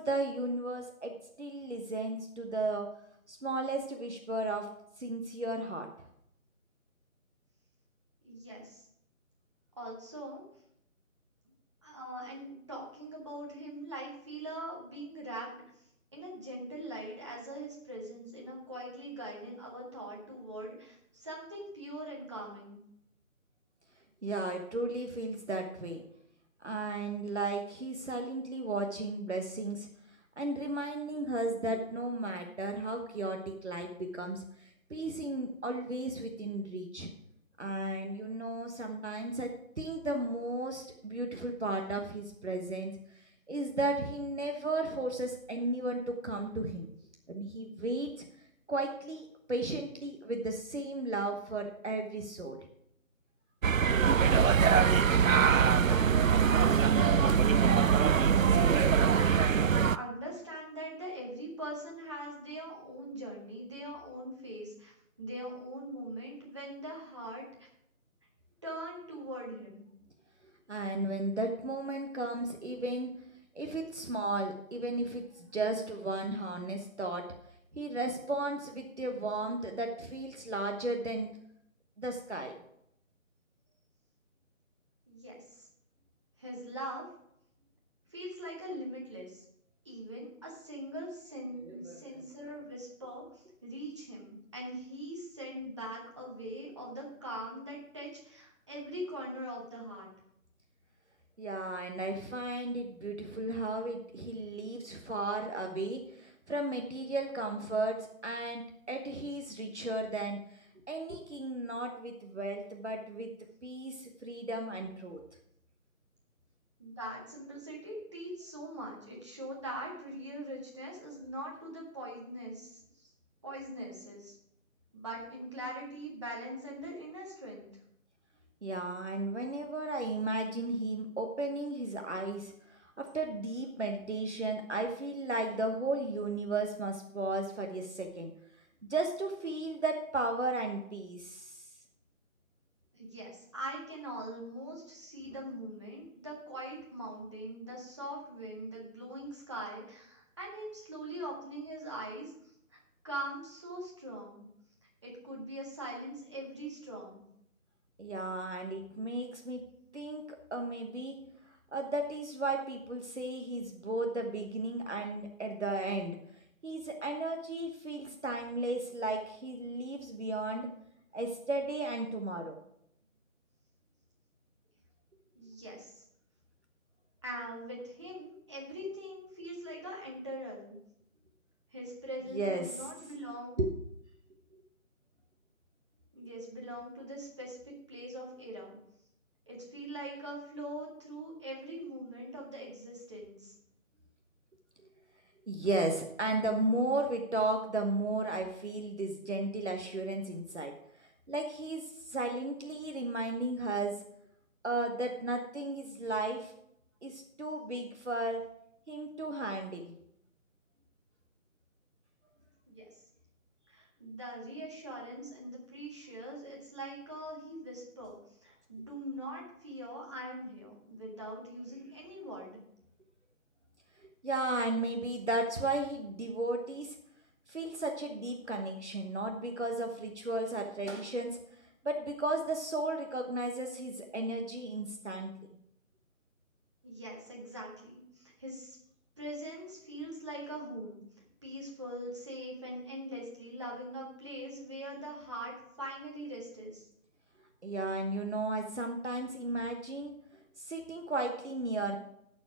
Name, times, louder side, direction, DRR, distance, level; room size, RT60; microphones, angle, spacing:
voice 1, 0.0-2.9 3.3-4.7 5.0-5.9 24.2-26.0 26.6-29.9 30.4-37.1 37.6-39.5 39.8-42.9 43.2-46.9 47.3-48.1 48.7-52.6 70.7-73.1 73.5-77.3 77.7-81.3 82.0-82.5 91.6-92.3 101.4-108.6 108.9-113.3 113.6-115.2 128.6-138.3 138.8-141.6 158.0-159.6 159.9-161.2 161.7-166.2 166.6-170.7 171.1-172.6 182.3-182.7 183.6-183.7 195.5-204.0 204.6-206.5 207.0-208.5 208.9-210.0 224.2-227.0 227.5-231.4 231.8-235.3 247.6-250.2 250.6-252.0, right 2 dB, 55° right, 4 dB, 1.2 m, -35 dB
voice 2, 8.2-8.9 9.8-10.4 11.8-15.6 16.1-22.8 55.2-57.6 58.5-64.9 65.2-67.7 68.6-69.9 85.1-85.7 86.4-87.0 88.1-89.4 89.9-100.1 116.8-123.1 123.4-124.3 124.9-127.7 142.9-154.5 155.0-157.2 175.4-176.0 177.2-180.8 181.7-183.6 186.1-188.8 189.5-193.5 212.7-212.9 213.7-222.6 236.8-238.8 239.2-241.0 241.4-246.9, right 1 dB, 20° right, -3 dB, 1.7 m, -42 dB
sound 1, 53.6-60.0, right 7 dB, 70° right, 0.5 m, -23 dB
11.5 x 7.1 x 4.9 m, 0.73 s
figure-of-eight pair, 170°, 42 cm